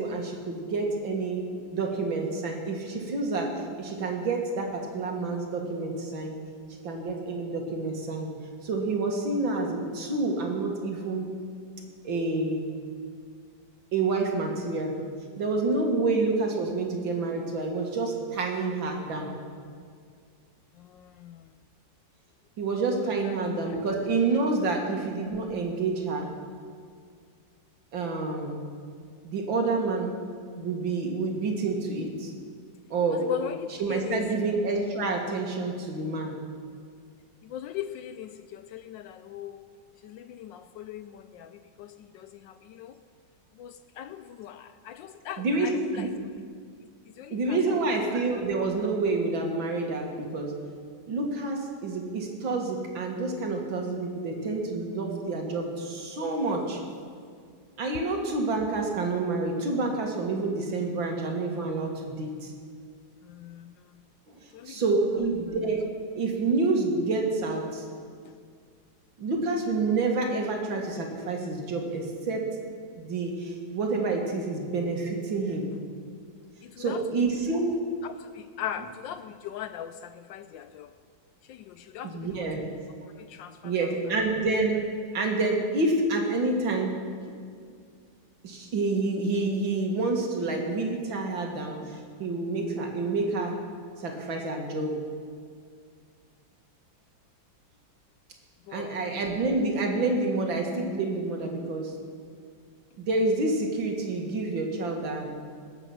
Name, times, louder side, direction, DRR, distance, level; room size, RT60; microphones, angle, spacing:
voice 1, 0.0-6.4 6.8-8.3 8.6-11.3 12.0-12.7 13.9-14.9 15.4-19.3 22.6-26.3 27.9-28.5 29.2-30.2 30.6-32.3 32.9-33.3 33.8-36.3 45.4-46.1 47.3-50.5 51.1-56.8 57.8-62.5 64.3-64.4 64.7-65.9 66.1-67.9 69.2-72.5 73.0-75.7 76.8-77.8 82.0-82.6 83.6-84.8 85.1-87.0 88.4-93.6 94.0-95.0 98.7-101.9 103.0-105.3, right 3 dB, 85° right, 1 dB, 2.6 m, -28 dB
voice 2, 20.8-21.5 23.2-23.3 23.6-23.8 33.1-34.2 37.4-39.6 40.0-42.9 43.6-46.1 47.2-47.6 63.2-63.7 64.5-64.8 68.3-68.4 76.6-77.0 78.0-80.9 81.5-82.5 83.1-84.2 98.7-99.0, left 10 dB, 75° left, 10 dB, 1.2 m, -40 dB
20.5 x 8.1 x 6.0 m, 2.1 s
omnidirectional pair, 2.1 m